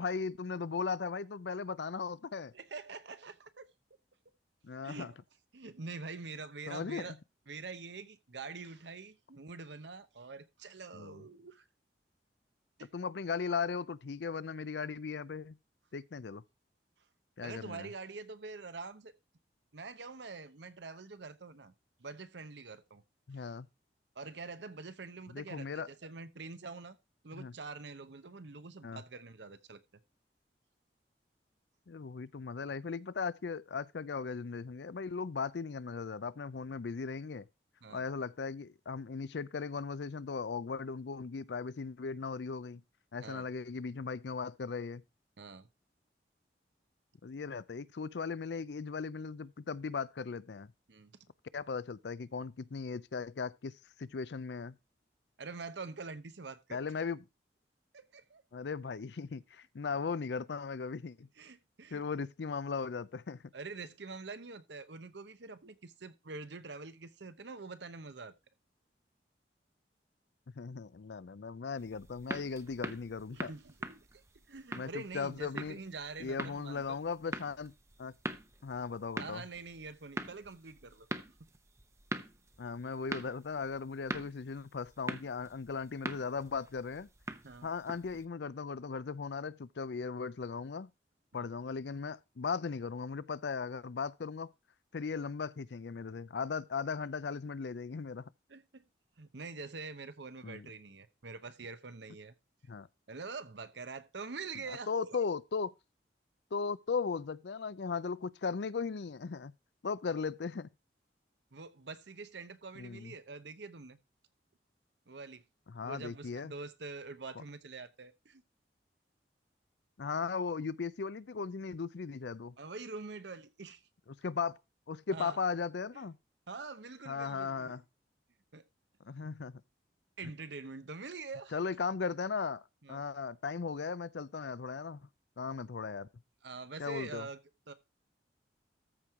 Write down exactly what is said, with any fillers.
भाई तुमने तो बोला था भाई, तो पहले बताना होता है। हाँ, नहीं भाई, मेरा मेरा समझे? मेरा मेरा ये है कि गाड़ी उठाई, मूड बना और चलो। तो तुम अपनी गाड़ी ला रहे हो तो ठीक है, वरना मेरी गाड़ी भी यहाँ पे देखते हैं, चलो क्या अगर करना तुम्हारी है। गाड़ी है तो फिर आराम से। मैं क्या हूँ, मैं मैं ट्रैवल जो करता हूँ ना, बजट फ्रेंडली करता हूँ। हाँ और क्या रहता है बजट फ्रेंडली में, पता क्या देखो रहता है, मेरा, जैसे मैं ट्रेन से आऊँ ना तो मेरे को हाँ, चार नए लोग मिलते हैं, लोगों से हाँ, बात करने में ज्यादा अच्छा लगता है। यार वही तो मजा लाइफ है। लेकिन पता है आज के आज का क्या हो गया जनरेशन का, भाई लोग बात ही नहीं करना चाहते ज्यादा, अपने फोन में बिजी रहेंगे। और हाँ ऐसा लगता है कि हम इनिशिएट करें कॉन्वर्सेशन तो ऑकवर्ड, उनको उनकी प्राइवेसी इन्वेड ना हो रही हो गई, ऐसा ना हाँ लगे कि बीच में भाई क्यों बात कर रही है। हाँ बस ये रहता है, एक सोच वाले मिले एक एज वाले मिले तो तब तब भी बात कर लेते हैं। हम्म। अब क्या पता चलता है कि कौन कितनी एज का है, क्या किस सिचुएशन में है। अरे मैं तो अंकल आंटी से बात पहले मैं करता भी, अरे भाई ना वो नहीं करता मैं कभी, फिर वो रिस्की मामला हो जाता है। हूँ। अरे रिस्की मामला नहीं होता है, उनको भी फिर अपने किस्से, जो ट्रैवल के किस्से होते हैं ना, वो बताने में मजा आता है। ना ना ना मैं नहीं करता, मैं ये गलती कभी नहीं करूंगा। मैं अरे नहीं, चुपचाप से जैसे अपनी कहीं जा रहे हैं, मतलब ईयरफोन्स मान लो। लगाऊंगा फिर शांत। हाँ हाँ, बताओ हाँ हाँ, बताओ। नहीं नहीं, ईयरफोन पहले कंप्लीट कर लो। हाँ मैं वही बता रहा था, अगर मुझे ऐसा कोई सिचुएशन में फंसता हूँ कि आ, अंकल आंटी मेरे से ज्यादा बात कर रहे हैं, हाँ हाँ आंटी एक मिनट करता हूँ करता हूँ, घर से फोन आ रहा है, चुपचाप ईयरबड्स लगाऊंगा, पड़ जाऊंगा, लेकिन मैं बात नहीं करूंगा। मुझे पता है अगर बात करूंगा फिर ये लंबा खींचेंगे मेरे से, आधा आधा घंटा चालीस मिनट ले जाएंगे मेरा। नहीं, जैसे मेरे फोन में हम्म, बैटरी नहीं है, मेरे पास ईयरफोन नहीं है, हाँ हेलो बकरा तो मिल हाँ, गया। तो तो तो तो तो बोल सकते हैं ना कि हाँ चलो कुछ करने को ही नहीं है तो अब कर लेते हैं। वो बस्सी की स्टैंड अप कॉमेडी मिली हम्म, है, अ, देखी है तुमने वो वाली? वो हाँ जब देखी उसके है। दोस्त बाथरूम में चले आते हैं। हाँ वो यूपीएससी वाली थी, कौन सी, नहीं दूसरी थी शायद वो, हाँ, वही रूममेट वाली। उसके पाप उसके पापा हाँ आ जाते हैं ना। हाँ बिल्कुल हाँ बिल्कुल। हाँ हाँ। एंटरटेनमेंट तो मिल गया। चलो एक काम करते हैं ना, हाँ हाँ टाइम हो गया है, मैं चलता हूँ यार, थोड़ा है ना काम है थोड़ा यार, हाँ, क्या वैसे बोलते हो? अ, तो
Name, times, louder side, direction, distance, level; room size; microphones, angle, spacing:
voice 1, 0.0-2.5 4.6-5.1 6.7-7.2 10.9-11.2 12.9-15.6 15.9-16.4 17.4-17.9 23.3-23.7 25.3-25.9 27.3-27.5 28.8-29.0 31.9-37.5 37.9-42.8 43.1-45.0 47.2-50.7 51.5-53.7 54.0-54.8 56.7-57.2 58.5-61.3 61.9-63.4 70.6-73.5 74.7-75.8 76.2-77.7 78.0-78.1 78.6-79.4 82.6-87.1 87.6-90.9 91.3-94.5 94.9-98.3 100.4-100.7 102.7-102.9 104.9-105.7 106.5-109.5 109.8-110.7 112.8-113.1 115.7-116.5 120.0-122.6 124.2-124.6 124.9-126.2 127.1-127.8 129.0-129.6 131.5-132.6 132.9-135.0 135.4-136.1 136.8-137.3, left 5 dB, 70° left, 0.5 m, -37 dB
voice 2, 2.5-3.7 4.8-5.2 5.5-7.2 7.5-11.6 12.8-12.9 17.4-19.1 19.7-21.7 22.0-23.0 23.3-23.5 24.2-27.0 27.2-29.8 37.8-38.1 43.2-43.5 45.4-45.7 50.9-51.1 55.4-56.8 57.9-58.6 61.4-62.0 63.5-68.3 73.3-77.0 79.2-81.1 87.4-87.7 91.3-91.5 98.5-98.8 99.2-102.3 103.1-105.2 111.5-114.0 115.1-115.4 115.8-118.4 122.6-123.8 125.1-125.4 126.5-127.8 128.5-128.6 130.2-131.6 132.8-133.0 136.4-137.4 137.7-137.8, right 4 dB, 80° right, 0.9 m, -45 dB
sound 1, 71.8-88.2, right 1 dB, 15° right, 0.8 m, -44 dB
13.5 x 4.6 x 4.8 m
head